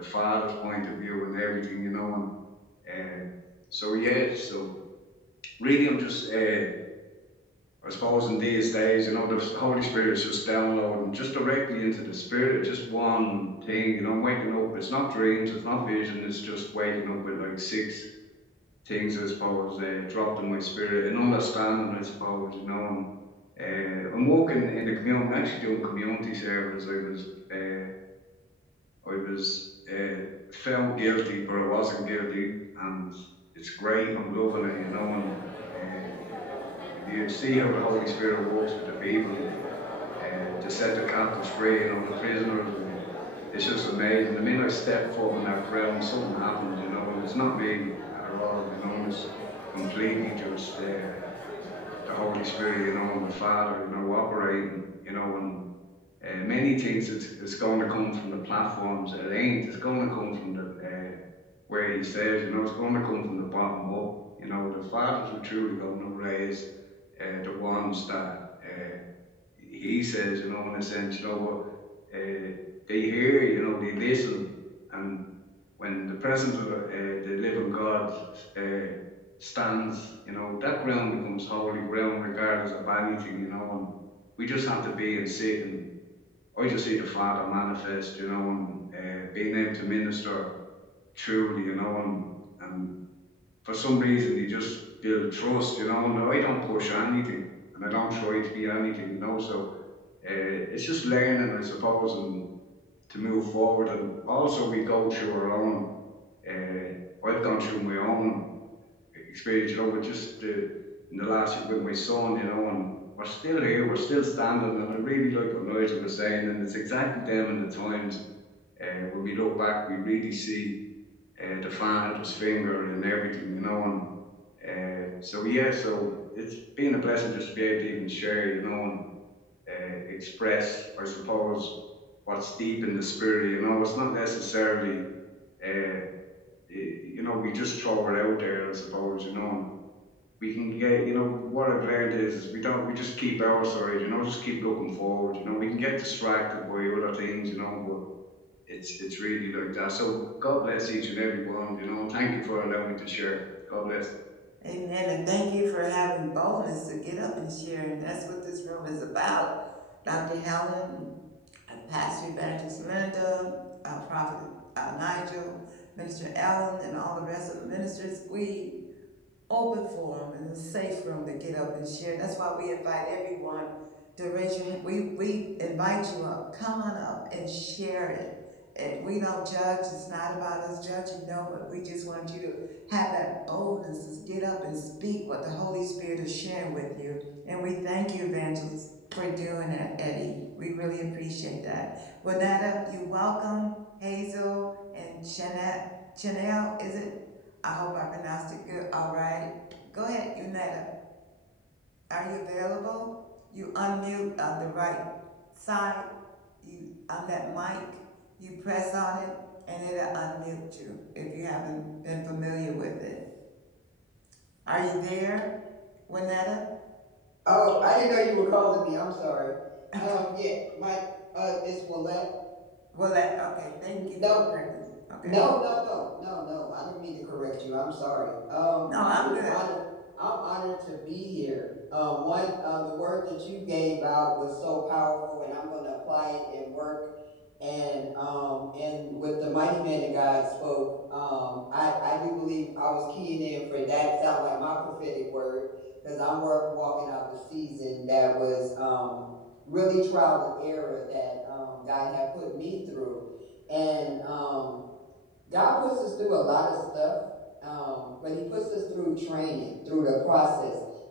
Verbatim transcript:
the father's point of view and everything, you know. And uh, so yeah, so really I'm just, uh, I suppose in these days, you know, the Holy Spirit is just downloading just directly into the Spirit, just one thing, you know, waking up. It's not dreams, it's not vision, it's just waking up with like six things, I suppose, uh, dropped in my spirit, and understanding, I suppose, you know. Uh, I'm working in the community, I'm actually doing community service. I was, uh, I was uh, found guilty, but I wasn't guilty, and it's great, I'm loving it, you know. And, uh, you see how the Holy Spirit works with the people, uh, to set the captives free, you know, the prisoners. And it's just amazing. The minute I step foot on that ground, something happens, you know, and it's not me at all, you know, it's completely just uh, the Holy Spirit, you know, and the Father, you know, operating, you know, and uh, many things it's, it's going to come from the platforms. It ain't, it's going to come from the, uh, where he says, you know, it's going to come from the bottom up. You know, the fathers are truly going to raise uh, the ones that uh, he says, you know, in a sense, you know, what, uh, they hear, you know, they listen, and when the presence of uh, the living God uh, stands, you know, that ground becomes holy ground regardless of anything, you know, and we just have to be and sit, and I just see the Father manifest, you know, and uh, being able to minister truly, you know, and, and for some reason you just build trust, you know, and I don't push anything, and I don't try to be anything, you know, so uh, it's just learning, I suppose, and to move forward. And also we go through our own, uh, I've gone through my own experience, you know, with just the, in the last year with my son, you know, and we're still here, we're still standing, and I really like what Nigel was saying, and it's exactly them in the times uh, when we look back, we really see uh, the fan at his finger and everything, you know, and uh, so yeah, so it's been a blessing just to be able to even share, you know, and uh, express, I suppose, what's deep in the spirit, you know. It's not necessarily, uh, you know, we just throw it out there, I suppose, you know. We can get, you know, what I've learned is, is we don't, we just keep our side, you know, just keep looking forward, you know. We can get distracted by other things, you know, but it's it's really like that. So God bless each and every one, you know. Thank you for allowing me to share. God bless. Amen, and thank you for having boldness to get up and share, and that's what this room is about. Doctor Helen, Pastor Evangelist Linda, our Prophet uh, Nigel, Minister Allen, and all the rest of the ministers, we open forum and a safe room to get up and share. That's why we invite everyone to raise your hand. We, we invite you up. Come on up and share it. And we don't judge. It's not about us judging, no, but we just want you to have that boldness to get up and speak what the Holy Spirit is sharing with you. And we thank you, Evangelist, for doing that, Eddie. We really appreciate that. Wanetta, you welcome. Hazel and Chanel, Chanel, is it? I hope I pronounced it good. All right. Go ahead, Wanetta. Are you available? You unmute on the right side. You on that mic. You press on it, and it'll unmute you if you haven't been familiar with it. Are you there, Wanetta? Oh, I didn't know you were calling me. I'm sorry. Um, yeah, my uh, it's Willette. Willette. Okay, thank you. No, okay. no, no, no, no, no. I didn't mean to correct you. I'm sorry. Um, no, I'm good. Honored, I'm honored to be here. Uh, one, uh, the word that you gave out was so powerful, and I'm going to apply it in work. And um, and with the mighty man of God spoke, um, I, I do believe I was keying in for that. Sound like my prophetic word, because I'm work, walking out the season that was um, really trial and error that um, God had put me through. And um, God puts us through a lot of stuff, um, but he puts us through training, through the process.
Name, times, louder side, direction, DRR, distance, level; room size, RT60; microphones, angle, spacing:
voice 1, 0.0-2.3 2.8-3.2 3.7-4.7 5.6-6.7 7.8-18.1 18.8-23.0 23.6-27.2 27.5-27.9 29.0-30.2 30.5-33.3 33.5-35.4 35.7-36.1 37.0-39.5 40.2-43.0 43.5-49.3 49.7-51.1 52.1-55.5 56.2-61.2 61.7-64.0 64.4-66.6 67.2-69.0 69.7-71.6 72.1-72.5 72.9-74.4 74.9-75.2 75.8-78.9 79.4-83.8 84.4-85.8 86.5-90.5 91.1-92.2 92.6-92.9 93.6-97.4 97.7-99.7 100.2-102.4 103.1-105.8 106.4-106.9 107.2-108.4 109.3-110.7 111.1-112.9 113.2-118.2 118.8-120.7 121.4-124.0 124.6-129.0 129.7-131.7 132.3-135.0 135.6-136.0 136.7-139.6 140.4-148.0 148.7-153.4 153.7-154.1, equal, 60° left, -2 dB, 1.4 m, -28 dB
sound 1, 34.5-53.3, equal, 10° left, 0.7 m, -38 dB
voice 2, 154.6-159.5 160.0-161.1 161.7-163.5 163.8-164.5 164.8-165.6 166.0-168.7 169.5-173.7 174.2-178.3 178.7-182.5 182.9-187.2 187.4-188.7 189.1-193.7 194.0-194.7 194.9-195.8 196.2-197.1 197.6-199.5 199.9-200.8 202.1-203.1 203.5-205.0 205.6-206.0 206.6-207.8 208.4-209.3 209.7-213.2 214.7-215.5 216.1-216.6 219.9-220.0 222.9-224.2 224.5-224.6 225.1-225.4 228.9-229.6, right 1 dB, 70° right, 1 dB, 1.4 m, -31 dB
voice 3, 217.4-219.5 220.0-221.0 221.3-222.2 223.9-224.4 225.2-229.8 230.2-231.6 231.9-236.9 237.6-240.8 241.1-245.6 246.0-249.2 249.7-253.2 253.7-254.8 255.5-257.1 257.6-260.7, equal, 45° right, -7 dB, 1.8 m, -28 dB
5.3 x 3.4 x 5.3 m, 1.3 s
head